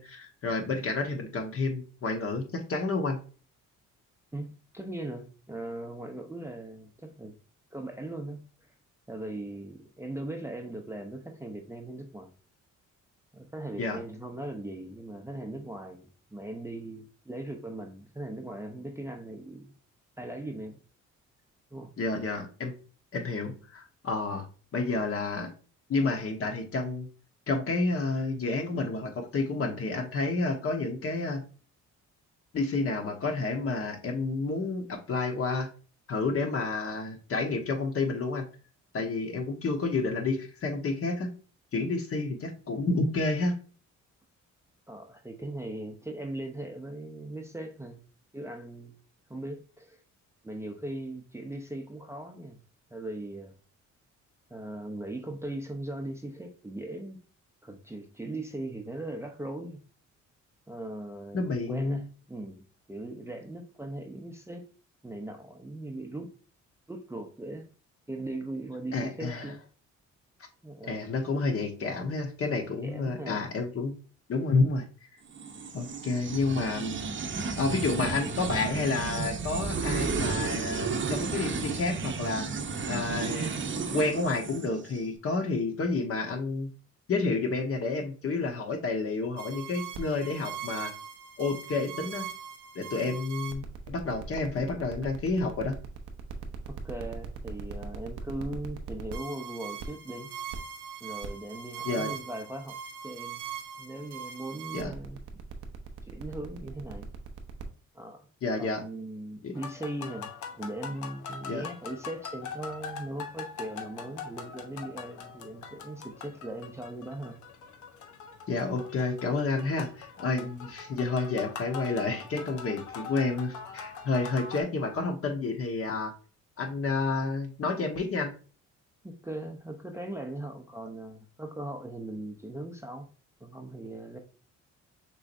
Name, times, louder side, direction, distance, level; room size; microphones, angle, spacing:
voice 1, 0.0-3.2 13.8-14.0 22.0-22.7 23.1-24.5 24.7-25.5 25.9-27.1 27.5-31.4 32.5-35.7 36.1-38.4 38.9-41.3 41.7-43.6 61.3-62.0 68.9-69.5 70.9-74.0 74.3-74.8 75.7-77.0 77.6-82.5 82.8-83.5 83.9-86.7 87.1-90.9 91.4-92.3 92.7-95.8 101.8-102.1 104.7-104.9 108.4-108.8 109.4-109.5 111.5-111.6 118.5-126.1 126.6-128.3, left 3 dB, 50° left, 1.2 m, -30 dB
voice 2, 4.3-7.3 7.7-8.5 9.1-12.3 13.3-19.7 20.2-20.8 21.7-21.9 44.9-48.0 48.3-49.0 49.3-50.0 50.4-52.6 52.9-53.5 54.5-57.2 57.6-59.8 60.7-64.7 65.0-66.3 66.9-67.7 68.1-69.6 70.6-70.9 72.6-73.5 96.7-100.3 101.0-102.8 103.0-103.4 103.8-105.4 106.1-107.1 107.9-108.3 108.5-110.3 110.6-117.4 129.0-133.1 133.4-134.2, right 1 dB, 10° right, 0.7 m, -39 dB
sound 1, 75.3-85.0, right 5 dB, 40° right, 0.9 m, -33 dB
sound 2, 89.4-107.6, right 7 dB, 85° right, 0.8 m, -41 dB
sound 3, 109.5-124.6, left 6 dB, 80° left, 0.9 m, -43 dB
6.0 x 3.1 x 2.6 m
cardioid pair, 90°, 30 cm